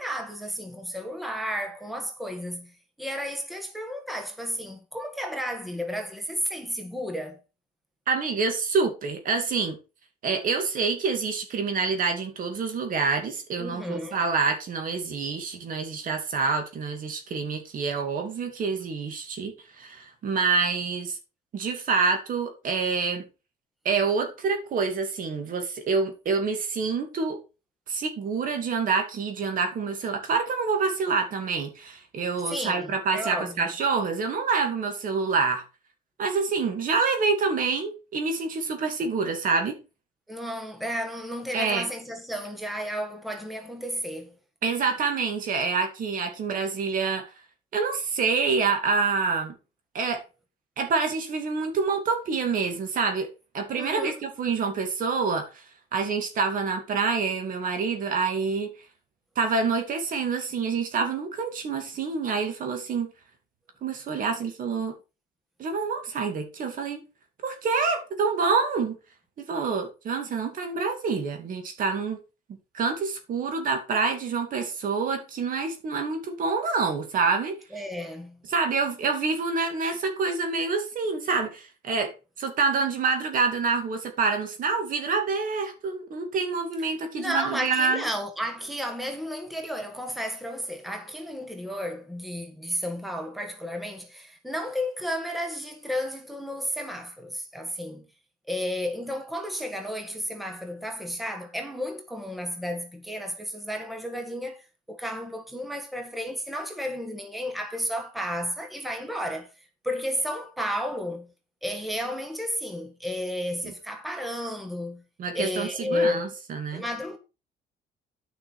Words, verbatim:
conectados, assim, com o celular, com as coisas. E era isso que eu ia te perguntar, tipo assim, como que é Brasília? Brasília, você se sente segura? Amiga, super. Assim, é, eu sei que existe criminalidade em todos os lugares. Eu não vou Uhum. falar que não existe, que não existe assalto, que não existe crime aqui. É óbvio que existe, mas de fato é, é outra coisa, assim. Você, eu, eu me sinto segura de andar aqui, de andar com o meu celular. Claro que eu não vou vacilar também. Eu saio pra Sim, é passear com as óbvio. cachorras, eu não levo meu celular. Mas assim, já levei também e me senti super segura, sabe? Não, é, não, não teve aquela É, sensação de, ai, algo pode me acontecer. exatamente. É aqui, aqui em Brasília, eu não sei, a, a- é, é para a gente vive muito uma utopia mesmo, sabe? A primeira vez Uhum. que eu fui em João Pessoa, a gente tava na praia, eu e meu marido, aí tava anoitecendo assim, a gente tava num cantinho assim, aí ele falou assim, começou a olhar assim, ele falou, Giovana, vamos sair daqui? Eu falei, por quê? Tá tão bom. Ele falou, Giovana, você não tá em Brasília. A gente tá num canto escuro da praia de João Pessoa, que não é, não é muito bom, não, sabe? É. Sabe, eu, eu vivo ne- nessa coisa meio assim, sabe? É, você tá andando de madrugada na rua, você para no sinal, vidro aberto, não tem movimento aqui de Não, aqui madrugada. não. Aqui, ó, mesmo no interior, eu confesso pra você, aqui no interior de, de São Paulo, particularmente, não tem câmeras de trânsito nos semáforos, assim. É, então, quando chega à noite, o semáforo tá fechado, é muito comum nas cidades pequenas as pessoas darem uma jogadinha, o carro um pouquinho mais pra frente. Se não tiver vindo ninguém, a pessoa passa e vai embora. Porque São Paulo é realmente assim, é, você ficar parando, Uma questão de é, segurança, né? madrugada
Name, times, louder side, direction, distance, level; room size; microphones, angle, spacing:
voice 1, 0.0-7.4 13.6-14.2 32.5-33.7 40.3-44.3 53.8-54.2 77.7-78.4 87.2-98.1 98.5-109.5 109.8-111.3 111.6-115.0 115.3-116.4 116.7-117.2, equal, ahead, 1.6 m, -32 dB
voice 2, 8.1-9.8 10.2-21.2 21.5-23.3 23.8-27.4 27.9-35.6 36.2-39.8 41.5-41.9 44.6-47.3 47.7-49.5 49.9-50.2 50.8-53.3 53.5-55.6 55.9-58.7 59.4-63.1 63.8-65.0 65.6-67.0 67.4-69.0 69.4-72.2 72.5-77.6 78.5-82.1 82.4-88.1 115.2-116.8, right 4 dB, 55° right, 2.5 m, -27 dB
9.9 x 5.7 x 4.5 m
cardioid pair, 110°, 17 cm